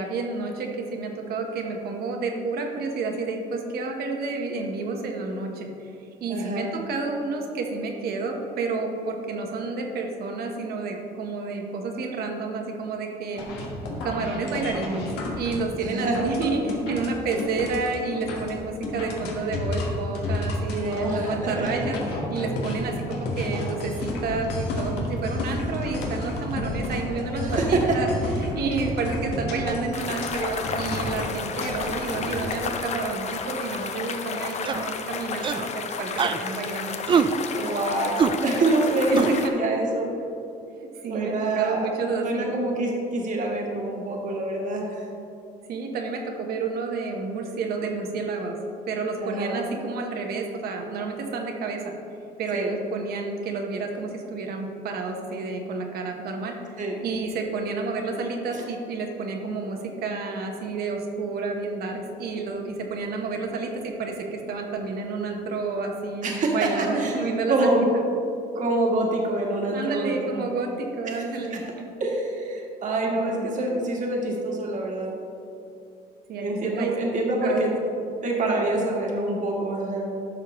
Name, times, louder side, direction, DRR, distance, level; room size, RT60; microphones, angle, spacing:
voice 1, 0.0-5.9 6.2-13.4 14.0-15.1 15.4-28.1 28.4-37.0 39.1-39.6 40.8-42.5 45.7-48.6 48.9-51.9 52.4-68.0 69.7-71.6 73.2-73.4 76.3-76.9 77.4-77.7 78.5-78.7, right 4 dB, 65° right, 3 dB, 1.2 m, -30 dB
voice 2, 6.3-6.7 15.8-16.2 20.7-21.7 27.4-28.0 37.5-40.1 41.1-45.1 49.2-49.6 52.5-52.7 56.8-57.0 58.5-58.6 66.2-67.1 67.5-67.9 68.5-70.3 71.0-71.2 71.5-71.6 72.0-75.1 76.4-77.8 78.2-80.1, right 2 dB, 50° right, -1 dB, 1.6 m, -26 dB
sound 1, 13.3-32.6, left 1 dB, 85° left, 1.4 m, -31 dB
sound 2, 29.9-39.5, left 5 dB, 40° left, 0.6 m, -32 dB
sound 3, 34.6-34.9 35.4-35.7 36.2-36.4 37.1-37.3 38.2-38.3 39.2-39.3, right 6 dB, 30° right, 0.4 m, -22 dB
11.5 x 6.4 x 3.1 m, 2.6 s
cardioid pair, 110°, 17 cm